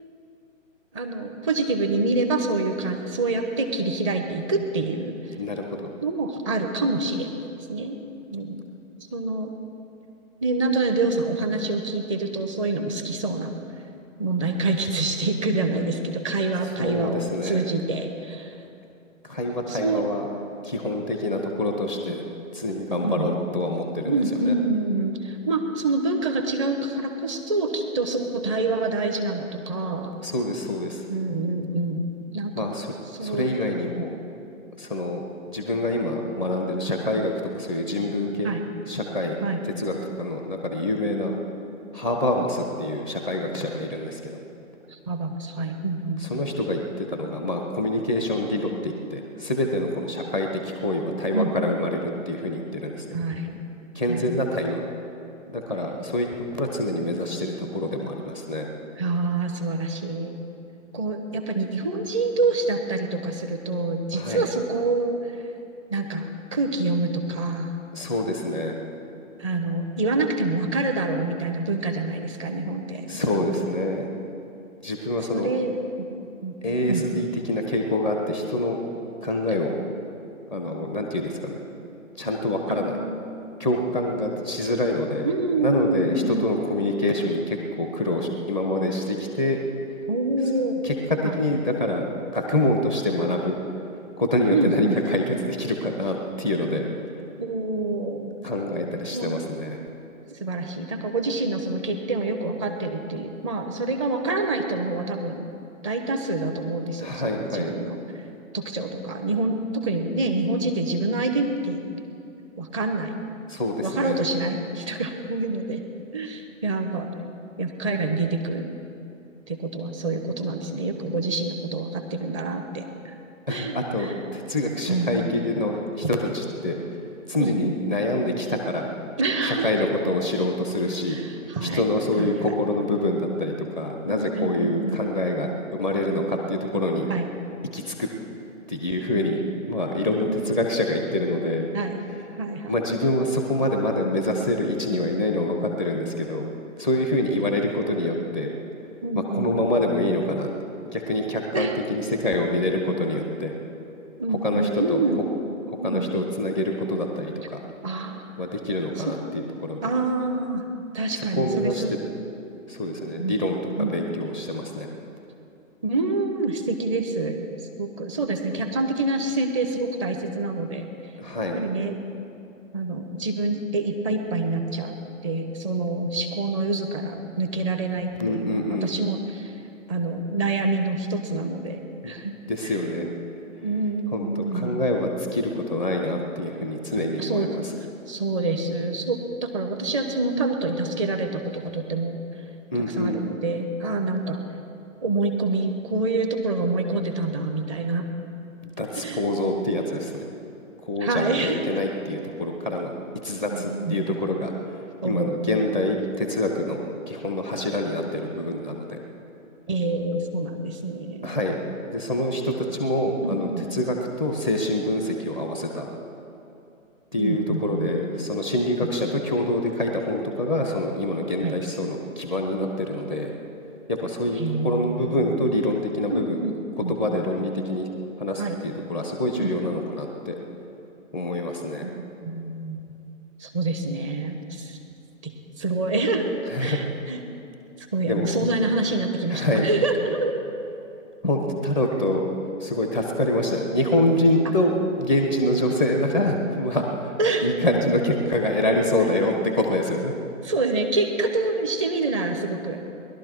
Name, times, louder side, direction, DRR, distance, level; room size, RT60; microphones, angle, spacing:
voice 1, 0.9-5.3 6.0-7.4 7.7-8.0 8.3-8.6 9.1-9.5 10.4-13.6 14.2-18.5 19.7-20.1 23.0-23.3 24.0-30.1 31.1-32.1 32.3-32.7 33.1-33.6 34.0-34.1 38.4-38.6 39.4-39.6 41.1-41.4 44.9-46.4 51.3-51.5 53.1-53.6 54.1-54.3 59.0-60.4 60.9-65.2 65.9-67.8 69.4-73.2 73.6-73.9 75.3-75.7 76.0-76.1 76.4-76.5 76.9-77.0 82.7-83.2 84.2-84.5 85.2-86.5 90.1-90.8 91.2-91.4 94.5-95.2 97.4-98.4 99.1-99.3 100.3-105.5 105.8-108.0 108.5-111.8 112.6-113.2 113.8-115.8 116.1-117.1 117.6-118.7 119.5-123.1 123.5-124.2 124.9-125.1 127.4-127.7 129.2-129.7 131.1-131.9 132.2-132.4 134.1-135.0 137.1-137.3 140.2-140.6 141.7-142.1 142.4-142.7 149.0-149.9 151.5-151.8 154.2-155.3 155.8-156.1 157.8-158.2 159.1-159.2 159.8-160.7 160.9-162.0 163.2-163.4 163.8-164.0 165.8-167.4 167.8-170.9 171.5-172.0 172.7-175.0 175.2-179.5 179.9-182.3 182.6-182.8 183.6-184.8 186.9-187.5 187.8-192.2 192.9-194.4 195.0-198.1 199.0-199.2 201.0-201.8 203.5-204.1 205.0-205.8 209.7-211.4 213.2-213.6 217.2-218.1 218.8-218.9 221.4-221.6 224.4-225.6 226.1-227.2 228.4-228.6 229.4-229.5 231.8-232.8 233.4-234.8 235.2-236.3 236.6-237.2 237.8-240.5 247.2-247.5 250.4-252.9, right 2 dB, 25° right, 5 dB, 1.0 m, -26 dB
voice 2, 5.4-5.9 16.8-17.6 19.2-20.3 20.6-22.2 22.5-24.5 30.2-31.0 32.6-32.9 33.2-34.1 34.8-35.2 35.5-38.5 38.9-41.3 41.9-44.4 46.2-53.2 53.9-54.8 55.5-56.3 56.5-58.7 64.1-64.4 67.9-68.8 73.1-74.1 74.8-75.5 76.6-78.8 79.2-79.8 80.5-81.6 82.2-83.0 83.6-85.3 85.6-89.6 90.8-93.6 94.2-96.9 98.4-99.8 107.0-107.7 113.5-114.2 123.5-126.8 127.3-128.9 129.4-131.2 131.6-137.1 137.7-138.1 138.7-139.4 139.7-141.7 142.7-146.5 146.8-148.5 149.1-150.5 150.9-153.6 154.4-155.0 155.7-157.6 158.4-159.9 161.2-162.0 162.7-164.9 171.2-171.6 178.2-178.9 182.5-183.1 184.1-187.6 192.7-193.2 198.6-200.2 200.8-202.9 203.2-204.5 205.0-206.8 207.1-209.0 211.2-211.6 211.9-215.9 217.1-223.3 223.9-226.4 226.9-227.9 228.2-230.4 231.1-231.9 236.5-236.8 238.1-238.5 239.3-239.7 241.2-242.2 242.6-247.1 247.4-250.1, left 1 dB, 5° right, 3 dB, 0.6 m, -26 dB
20.0 x 12.0 x 4.6 m, 2.7 s
figure-of-eight pair, 140°, 41 cm